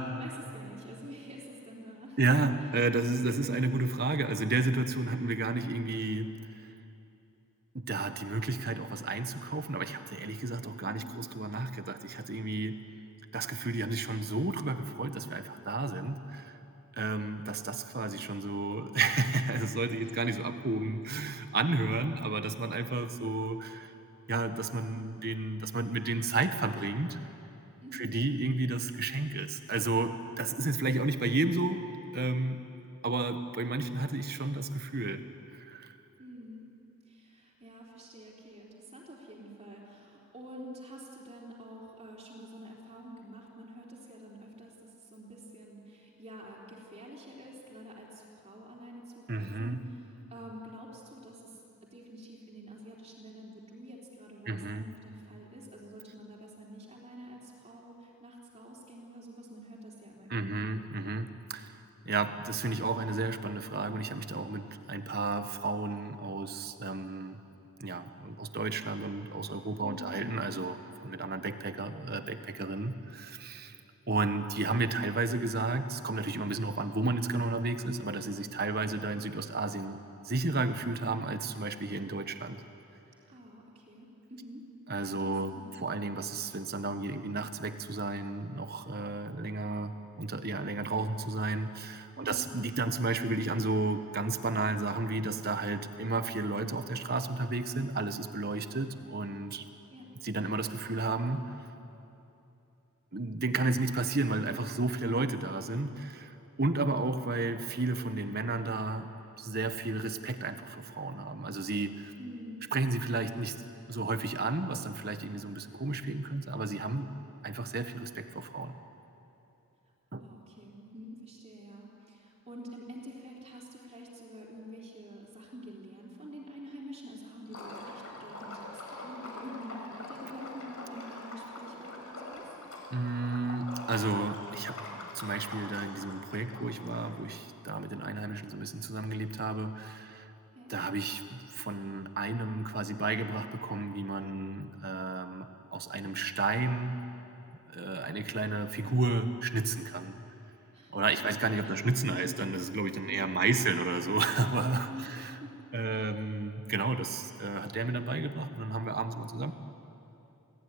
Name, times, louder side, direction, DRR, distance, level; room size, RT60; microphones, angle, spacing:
voice 1, 0.0-2.2 10.9-11.2 20.0-20.1 27.8-28.1 36.2-36.7 37.1-51.6 51.9-60.8 69.8-70.2 83.3-84.6 85.1-85.7 92.2-92.5 99.9-100.1 112.2-112.7 120.2-132.5 140.5-140.7 150.7-150.9 151.6-152.4 153.1-153.9 154.9-155.6 155.9-156.1, equal, 30° right, -3 dB, 3.5 m, -47 dB
voice 2, 2.2-6.7 7.7-12.8 13.3-16.6 17.0-23.9 24.3-27.2 27.9-31.8 32.1-32.6 33.0-35.2 35.5-36.0 49.3-49.8 54.5-54.8 60.3-61.8 62.0-67.4 67.8-73.8 74.1-82.6 84.9-99.6 100.2-101.5 103.1-109.1 109.4-112.1 112.7-113.6 113.9-117.1 117.4-118.8 120.1-120.2 132.9-140.3 140.7-147.0 147.7-150.2 150.9-155.3 155.7-159.5, right 3 dB, 45° right, 9 dB, 1.3 m, -32 dB
Liquid, 127.5-137.4, left 2 dB, 70° left, 5.9 m, -43 dB
29.0 x 18.5 x 9.7 m, 2.8 s
head